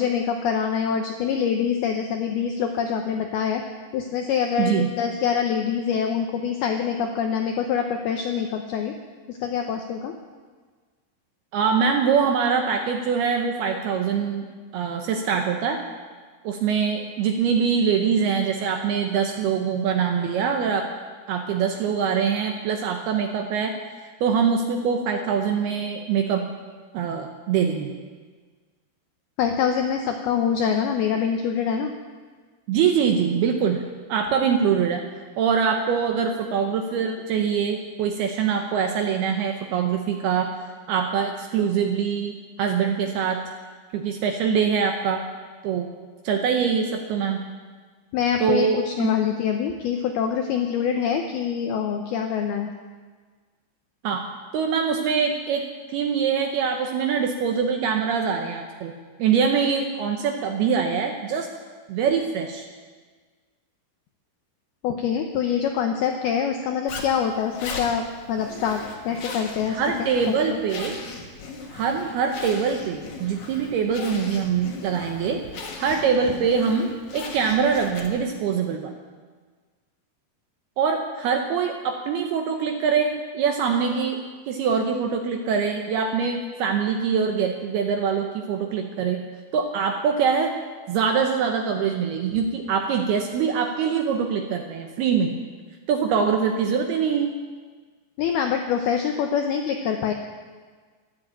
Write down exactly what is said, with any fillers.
मुझे मेकअप कराना है और जितनी भी लेडीज़ है जैसे अभी बीस लोग का जो आपने बताया है, उसमें से अगर जी। दस ग्यारह लेडीज़ हैं उनको भी साइड मेकअप करना है, मेरे को थोड़ा प्रोफेशनल मेकअप चाहिए, उसका क्या कॉस्ट होगा? अ, मैम वो हमारा पैकेज जो है वो फ़ाइव थाउज़ेंड अ, से स्टार्ट होता है। उसमें जितनी भी लेडीज़ हैं जैसे आपने दस लोगों का नाम लिया, अगर आप आपके दस लोग आ रहे हैं प्लस आपका मेकअप है, तो हम उसमें को फ़ाइव थाउज़ेंड में मेकअप अ, दे देंगे। फ़ाइव थाउज़ेंड में सबका हो जाएगा ना? मेरा भी इंक्लूडेड है ना? जी, जी, जी, बिल्कुल, आपका भी इंक्लूडेड है और आपको अगर फ़ोटोग्राफ़र चाहिए, कोई सेशन आपको ऐसा लेना है फ़ोटोग्राफ़ी का, आपका एक्सक्लूसिवली हस्बैंड के साथ क्योंकि स्पेशल डे है आपका, तो चलता ही है ये सब तो मैम। मैं तो आपको यही पूछने वाली थी अभी कि फ़ोटोग्राफ़ी इंक्लूडेड है कि अ, क्या करना है? हाँ, तो मैम उसमें एक एक थीम ये है कि आप उसमें ना डिस्पोजेबल कैमराज़ आ रहे हैं आजकल। इंडिया में ये कॉन्सेप्ट अभी आया है, जस्ट वेरी फ्रेश। ओके, तो ये जो कॉन्सेप्ट है उसका मतलब क्या होता है? उसमें क्या मतलब स्टार्ट कैसे करते हैं? हर उसको कैसे करते टेबल हैं? पे हर हर टेबल पे जितनी भी टेबल्स होंगी हम लगाएँगे, हर टेबल पे हम एक कैमरा रख देंगे डिस्पोजेबल वाला। और हर कोई अपनी फ़ोटो क्लिक करे या सामने की किसी और की फ़ोटो क्लिक करे या अपने फैमिली की और गेट टुगेदर वालों की फ़ोटो क्लिक करे, तो आपको क्या है ज़्यादा से ज़्यादा कवरेज मिलेगी क्योंकि आपके गेस्ट भी आपके लिए फ़ोटो क्लिक कर रहे हैं फ्री में, तो फ़ोटोग्राफर की ज़रूरत ही नहीं है। नहीं मैम, बट प्रोफेशनल फ़ोटोज़ नहीं क्लिक कर पाए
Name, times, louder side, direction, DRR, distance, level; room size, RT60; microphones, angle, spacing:
voice 1, 0.0-3.6 3.9-8.9 9.3-10.1 29.4-31.9 48.1-52.7 64.8-70.6 98.2-100.1, left 7 dB, 90° left, 4 dB, 2.2 m, -25 dB
voice 2, 4.6-4.9 11.5-14.5 14.7-15.8 16.4-20.8 21.3-23.7 24.2-26.5 26.9-27.9 32.7-33.8 34.1-35.0 35.4-40.5 40.9-42.3 42.6-43.4 43.9-45.2 45.6-45.9 46.2-47.4 48.4-49.1 54.0-54.2 54.5-55.6 55.9-58.9 59.2-61.5 61.9-62.6 69.7-71.0 71.7-75.4 75.8-78.9 80.8-84.2 84.5-89.2 89.5-90.5 90.9-95.3 95.9-97.3, right 6 dB, 75° right, 3 dB, 2.4 m, -23 dB
Zipper (clothing), 66.9-78.4, left 4 dB, 55° left, 2.2 m, -38 dB
12.5 x 12.0 x 8.8 m, 1.5 s
omnidirectional pair, 5.6 m